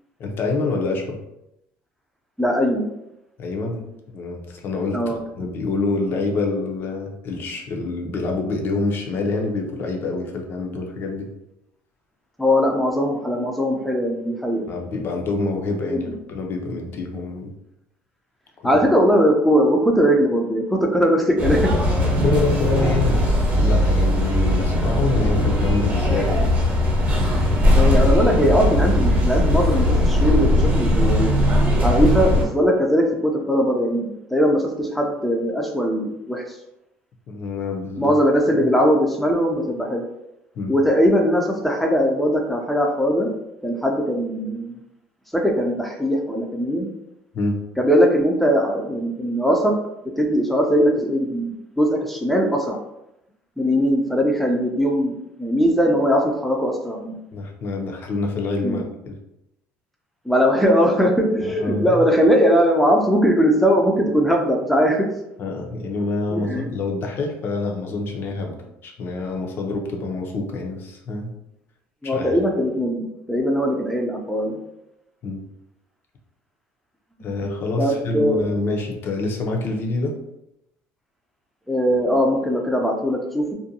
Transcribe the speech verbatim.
انت ايمن ولا اشول؟ لا، ايمن. ايمن. آه، اصل انا قلت اه. بيقولوا اللعيبه ال- الش- اللي بيلعبوا بايديهم الشمال يعني بيبقوا لعيبه قوي في الهاند والحاجات دي. هو لا، معظمهم حلو، معظمهم حلو يعني، دي حقيقة. آه، بيبقى عندهم موهبه يعني ربنا بيبقى مديهم على فكرة قدرات. والله الكورة وكرة الرجل برضه يعني، كرة القدم نفس الكلام. لا اللي بسمعهم هم في الهاند الشارع. يعني انا بقول لك هي اه في الهاند، في الهاند معظم الناس الشهور بشكل حريفة، بس بقول لك كذلك في كرة القدم برضه يعني، تقريبا ما شفتش حد أشول وحش. آه، بالظبط. معظم الناس اللي بيلعبوا بشمالهم بتبقى حلوة. مم. وتقريبا انا شفت حاجه برضك على حاجه على الحوار ده، كان حد كان، مش فاكر كان دحيح ولا كان مين، مم. كان بيقول لك ان انت ان إن راسك بتدي اشارات لرجلك، جزءك الشمال اسرع من اليمين، فده بيخلي بيديهم ميزه ان هو يعرفوا يتحركوا اسرع. احنا دخلنا في العلم أوي كده. ما لو لا، آه. ما ده خلاني انا ما اعرفش، ممكن يكون السبب، ممكن تكون هبده، مش عارف. آه. يعني ما ما أظن- لو الدحيح فلا ما اظنش ان هي هبدة عشان هي مصادره بتبقى موثوقة يعني بس آه. مش هو عارف. تقريبا كان الاثنين، تقريبا هو اللي كان قايل على الحوار ده. مم. آه خلاص طب حلو آه، ماشي انت لسه معاك الفيديو ده؟ اه آه، ممكن لو كده ابعته لك تشوفه.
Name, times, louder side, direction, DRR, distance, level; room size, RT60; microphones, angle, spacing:
voice 1, 0.2-1.2 3.4-3.8 4.1-11.3 14.7-17.5 18.6-18.8 22.2-26.5 37.3-38.1 40.6-40.7 47.3-47.6 57.3-59.2 61.4-62.0 65.4-68.5 68.8-71.3 72.0-72.4 75.2-75.4 77.2-80.1, left 3 dB, 45° left, 2 dB, 0.6 m, -26 dB
voice 2, 2.4-2.8 4.9-5.2 12.4-14.7 15.9-16.1 18.6-21.7 27.7-31.3 31.8-36.4 38.0-40.0 40.7-43.3 43.6-44.8 45.3-46.9 47.8-49.8 50.2-51.5 51.8-52.8 53.6-57.1 58.6-58.8 60.3-65.1 66.3-66.7 72.0-74.6 77.2-77.3 77.8-78.4 81.7-83.5, equal, ahead, 1 dB, 0.5 m, -20 dB
sound 1, 21.4-32.4, left 1 dB, 30° right, 0.9 m, -19 dB
2.5 x 2.1 x 2.7 m, 0.84 s
cardioid pair, 120°, 5 cm